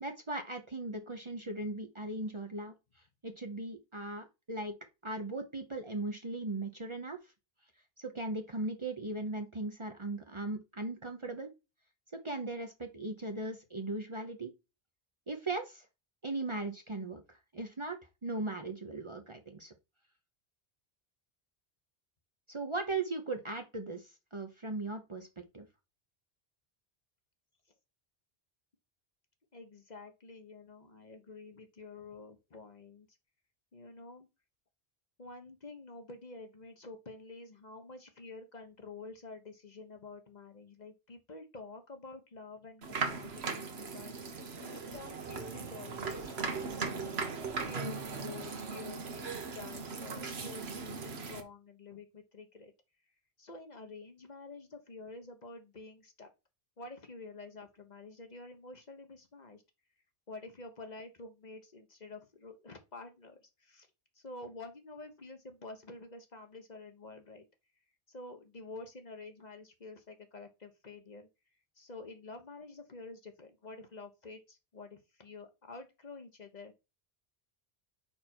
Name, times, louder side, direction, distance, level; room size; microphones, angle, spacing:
voice 1, 0.0-2.7 3.2-4.7 5.0-7.2 8.0-11.5 12.1-14.5 15.3-15.9 16.2-19.7 22.5-25.7, right 2 dB, 30° right, 0.8 m, -38 dB
voice 2, 29.5-33.1 33.7-34.3 35.2-52.7 53.4-56.3 56.8-59.6 60.3-63.9 64.1-67.4 68.1-71.3 71.8-76.8, left 3 dB, 45° left, 1.0 m, -49 dB
sound 1, 42.8-51.4, right 4 dB, 75° right, 1.3 m, -38 dB
5.1 x 4.4 x 4.3 m
omnidirectional pair, 1.1 m